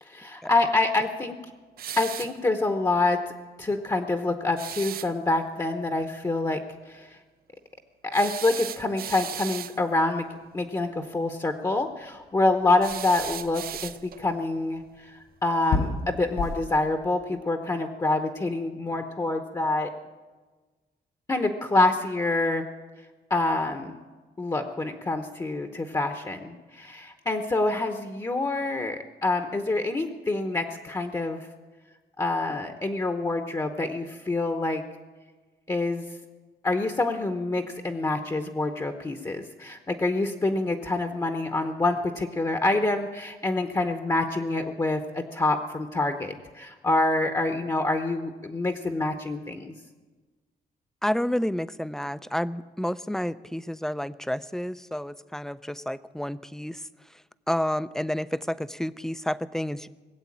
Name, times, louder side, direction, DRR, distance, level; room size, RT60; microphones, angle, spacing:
voice 1, 0.0-1.3 2.0-3.2 3.6-7.2 8.0-10.2 10.5-19.9 21.3-22.7 23.3-24.0 24.4-31.5 32.2-34.8 35.7-36.0 36.6-49.7, left 2 dB, 20° left, 6 dB, 0.8 m, -26 dB
sound 1, 1.8-2.4 4.6-5.1 8.1-9.8 12.8-14.2, right 11 dB, 60° right, 0.4 m, -36 dB
sound 2, 10.2-16.7, left 4 dB, 90° left, 5.0 m, -36 dB
voice 2, 51.0-56.8 57.5-59.9, equal, 5° left, 15 dB, 0.4 m, -30 dB
20.5 x 8.1 x 8.5 m, 1.3 s
wide cardioid pair, 135°, 17 cm